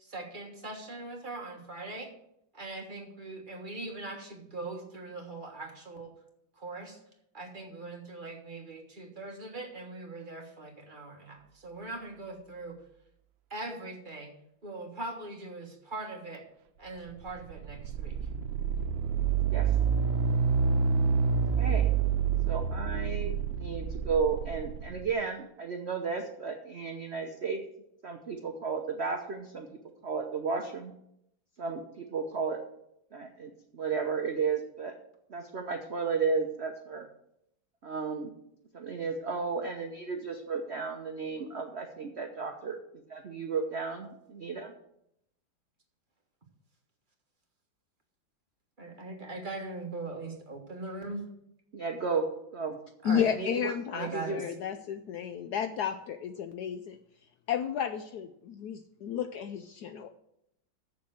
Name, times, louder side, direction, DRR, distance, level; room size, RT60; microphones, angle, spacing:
voice 1, 0.0-2.1 2.5-6.1 6.6-7.0 7.3-12.8 13.5-14.3 14.6-16.4 16.8-18.1 48.8-51.3 53.0-53.3 53.9-54.4, right 2 dB, 25° right, 1 dB, 1.5 m, -41 dB
sound 1, 17.1-25.1, right 6 dB, 80° right, 1.4 m, -28 dB
voice 2, 21.6-21.9 22.5-27.6 28.0-29.7 30.0-30.9 31.6-32.6 33.1-34.9 35.3-37.1 37.8-38.3 38.7-42.8 43.1-44.7 51.7-52.3 52.5-52.8 53.4-54.5, right 5 dB, 50° right, 4 dB, 0.8 m, -33 dB
voice 3, 53.0-57.0 57.5-60.1, left 8 dB, 70° left, 9 dB, 1.0 m, -32 dB
7.6 x 7.1 x 7.5 m, 0.78 s
omnidirectional pair, 2.1 m